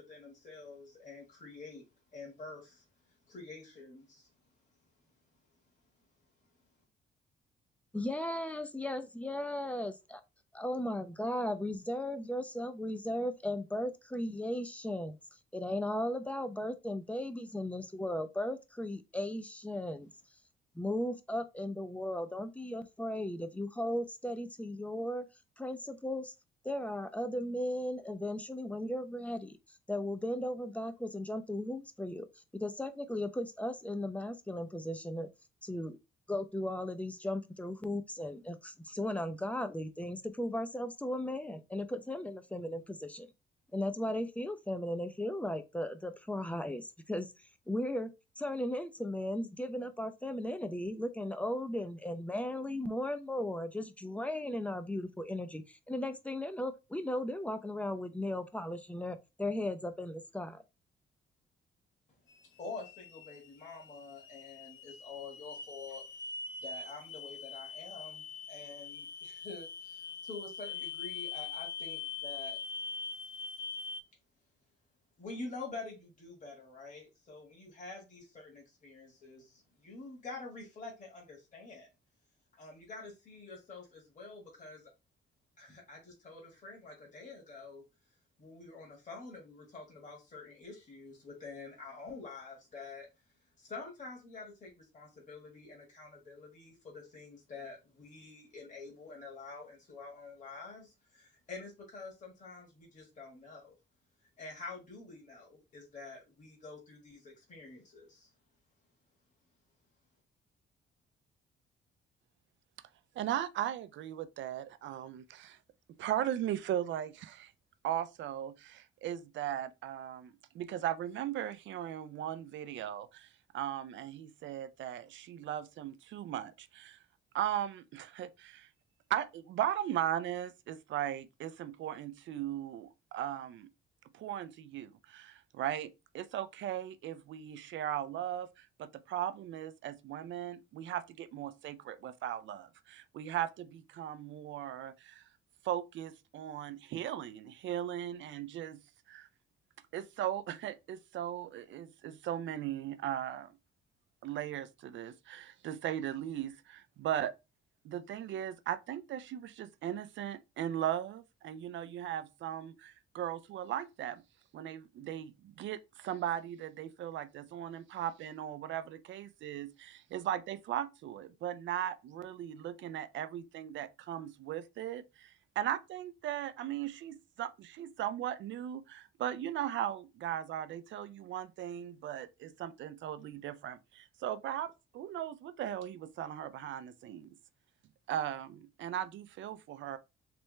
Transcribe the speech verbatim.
within themselves and create and birth creations. Yes, yes, yes. Oh my God, reserve yourself, reserve and birth creations. It ain't all about birthing babies in this world. Birth creations. Move up in the world. Don't be afraid. If you hold steady to your principles, there are other men eventually, when you're ready, that will bend over backwards and jump through hoops for you. Because technically it puts us in the masculine position to, to go through all of these jumping through hoops and doing ungodly things to prove ourselves to a man. And it puts him in a feminine position. And that's why they feel feminine. They feel like the, the prize, because we're turning into men, giving up our femininity, looking old and, and manly more and more, just draining our beautiful energy. And the next thing they know, we know they're walking around with nail polish and their, their heads up in the sky. Or a single baby mama, and it's all your fault that I'm the way that I am. And to a certain degree, I, I think that when you know better, you do better, right? So when you have these certain experiences, you got to reflect and understand. Um, you got to see yourself as well, because I just told a friend like a day ago when we were on the phone and we were talking about certain issues within our own lives, that sometimes we got to take responsibility and accountability for the things that we enable and allow into our own lives. And it's because sometimes we just don't know. And how do we know is that we go through these experiences. And I, I agree with that. Um, part of me feel like also is that um, because I remember hearing one video um, and he said that she loves him too much. Um, I, bottom line is, it's like, it's important to um, pour into you, right? It's okay if we share our love, but the problem is, as women, we have to get more sacred with our love. We have to become more focused on healing, healing, and just it's so it's so it's it's so many uh, layers to this, to say the least. But the thing is, I think that she was just innocent in love, and you know, you have some girls who are like that. When they they get somebody that they feel like that's on and popping or whatever the case is, it's like they flock to it, but not really looking at everything that comes with it. And I think that, I mean, she's some, she's somewhat new, but you know how guys are. They tell you one thing, but it's something totally different. So perhaps, who knows what the hell he was telling her behind the scenes. Um, and I do feel for her.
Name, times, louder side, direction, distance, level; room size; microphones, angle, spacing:
voice 1, 0.0-1.9 2.1-2.9 3.3-4.3 62.6-66.3 66.6-72.6 75.2-81.9 82.5-84.9 85.6-87.8 88.4-93.1 93.6-103.7 104.4-108.3, left 3 dB, 40° left, 1.5 m, -48 dB
voice 2, 7.9-10.2 10.5-15.2 15.5-20.1 20.8-25.3 25.6-26.3 26.6-29.6 29.9-32.2 32.5-35.3 35.6-36.0 36.3-43.3 43.7-47.3 47.7-48.1 48.4-60.6, left 1 dB, 5° left, 0.5 m, -36 dB
Kettle - Whistling - Close, 62.3-74.0, left 5 dB, 75° left, 0.8 m, -43 dB
voice 3, 113.2-115.6 116.0-117.5 117.8-123.3 123.5-127.0 127.3-128.7 129.1-133.7 134.1-145.2 145.6-148.8 149.1-149.3 149.9-153.5 154.2-157.3 157.8-164.2 164.5-187.3 188.1-190.0, right 11 dB, 70° right, 0.5 m, -38 dB
3.4 x 3.0 x 3.1 m
cardioid pair, 90°, 20 cm